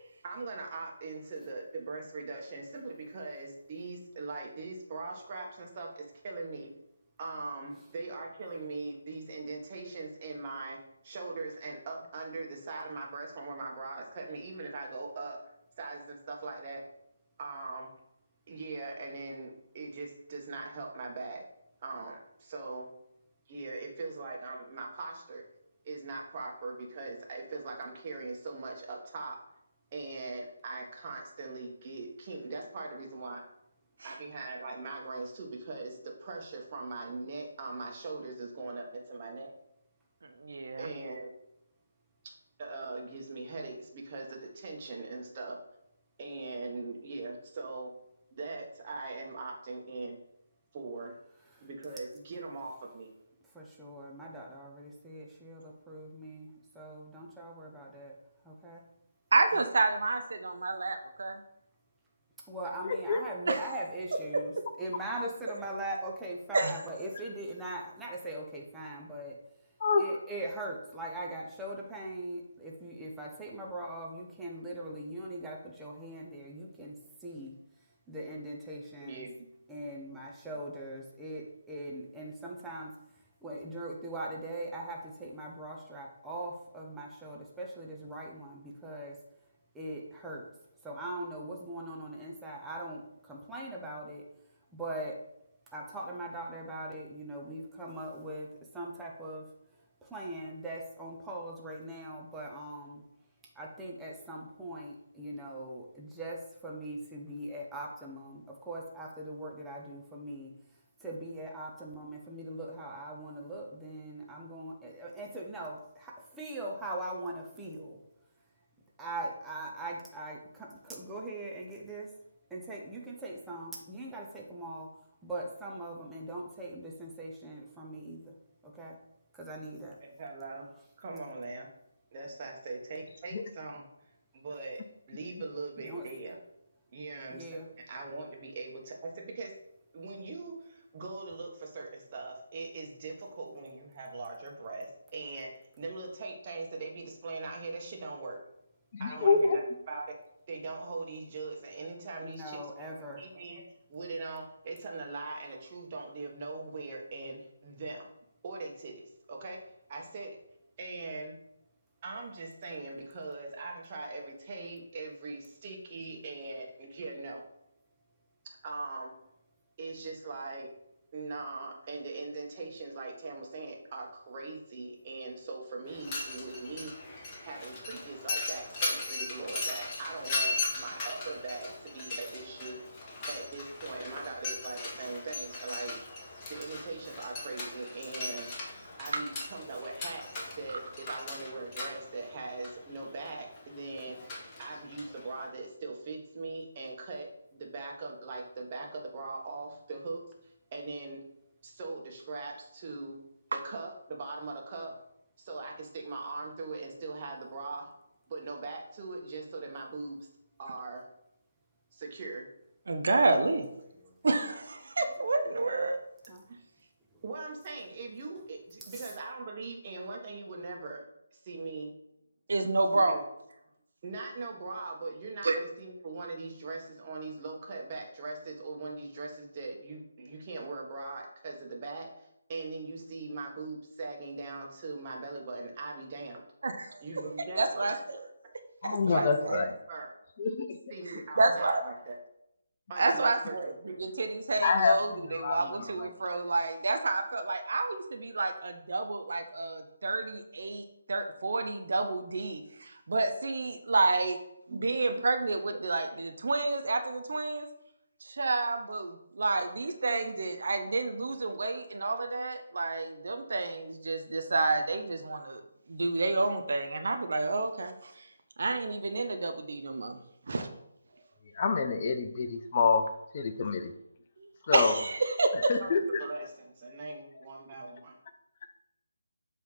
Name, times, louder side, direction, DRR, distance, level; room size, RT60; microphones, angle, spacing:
voice 1, 0.2-6.7 7.2-15.4 15.8-16.8 17.4-17.9 18.5-21.5 21.8-22.9 23.5-25.4 25.8-29.4 29.9-33.4 34.0-39.5 40.8-41.3 42.6-45.6 46.2-47.9 48.3-50.2 50.7-51.2 51.6-53.1 79.0-79.5 130.0-130.7 131.0-131.7 132.1-133.8 134.3-134.8 135.1-136.4 136.9-139.5 139.9-148.4 149.0-149.6 149.9-150.2 150.5-158.1 158.4-159.0 159.3-159.6 159.9-160.3 160.8-161.3 162.0-167.4 168.6-169.1 169.8-170.7 171.1-176.9 177.4-182.8 183.3-186.0 186.5-188.5 189.0-190.3 190.6-194.2 194.6-201.2 201.6-203.2 203.6-204.9 205.4-207.9 208.3-210.2 210.6-211.0 211.9-212.5 216.5-216.6 217.2-221.1 221.4-221.9 223.1-223.2 224.0-236.4 237.0-237.9 239.0-240.1 240.9-242.2 242.9-243.7 245.8-245.9 254.7-254.8 261.7-261.8 275.8-275.9 276.2-278.2, right 3 dB, 35° right, 0 dB, 1.5 m, -40 dB
voice 2, 40.4-40.9 59.3-61.4 63.5-63.6 64.3-64.6 66.5-66.7 212.9-213.7 214.2-216.0 222.5-223.2 225.4-225.6 236.6-237.0 237.6-238.2 238.8-239.7 241.1-241.8 243.0-254.4 254.7-257.7 258.2-265.6 265.9-268.3 268.6-270.2 270.5-270.7 274.4-275.1 275.4-275.7, right 3 dB, 60° right, 6 dB, 0.8 m, -29 dB
voice 3, 53.5-58.2 58.4-58.8 62.5-69.4 70.0-76.9 77.2-77.5 78.1-79.3 79.7-83.0 83.4-89.2 89.7-90.5 90.8-94.3 94.7-95.2 95.7-99.5 100.0-103.0 103.5-110.5 111.0-118.0 119.0-122.1 122.5-124.9 125.2-128.3 128.6-129.0 129.3-130.0 135.8-136.1 137.3-137.7 152.2-153.3 214.0-214.5 215.4-215.5 216.3-216.4 217.1-217.2 218.9-219.1, right 1 dB, 5° right, -3 dB, 1.1 m, -41 dB
voice 4, 62.8-63.2 69.8-70.2 133.3-133.4 148.9-149.8 238.8-239.7 240.4-240.8 244.6-246.4 271.5-273.9 274.7-275.0 275.5-276.2, left 4 dB, 40° left, 8 dB, 0.6 m, -28 dB
Mechanisms, 175.9-195.5, left 2 dB, 25° left, 1.7 m, -38 dB
7.5 x 3.5 x 5.6 m, 0.80 s
figure-of-eight pair, 150°, 0 cm